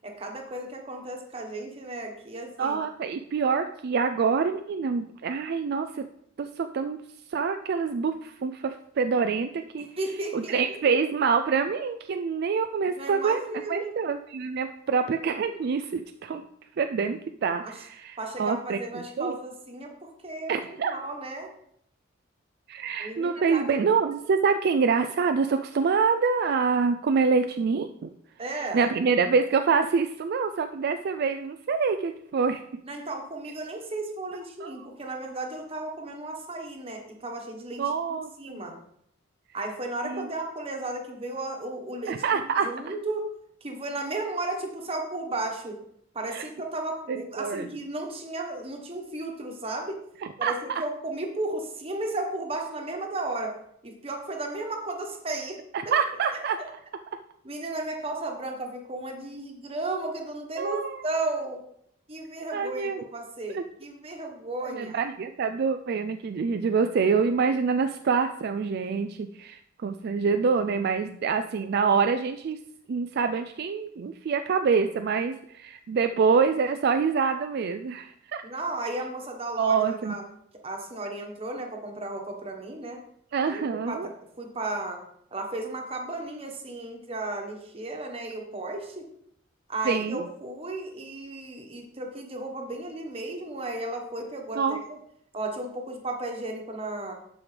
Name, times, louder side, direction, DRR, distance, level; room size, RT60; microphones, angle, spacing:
voice 1, 0.0-2.8 10.0-10.8 13.0-13.9 17.6-17.7 18.2-19.9 20.2-20.5 20.8-21.5 23.0-23.6 28.4-28.9 32.8-37.8 38.1-38.7 39.5-43.2 43.6-45.8 46.1-50.0 50.4-53.5 53.8-55.6 56.6-56.7 57.4-61.6 62.1-64.9 78.4-80.3 80.6-83.0 83.4-84.1 84.4-85.0 85.3-89.1 89.7-95.0 95.3-97.1, right 2 dB, 30° right, 2 dB, 1.3 m, -34 dB
voice 2, 2.6-6.0 6.4-7.0 7.3-9.9 10.3-13.4 13.7-16.4 16.8-19.3 20.5-20.9 22.7-28.1 28.6-32.6 34.6-34.9 37.8-38.6 40.0-40.3 42.1-42.9 46.3-46.4 47.1-47.7 50.2-50.8 55.7-56.6 60.6-61.0 62.5-63.0 63.5-63.6 64.6-72.6 72.9-78.4 79.5-80.1 83.3-84.1 89.9-90.2 94.6-94.8, right 5 dB, 55° right, 8 dB, 0.3 m, -26 dB
12.0 x 4.9 x 3.3 m, 0.71 s
head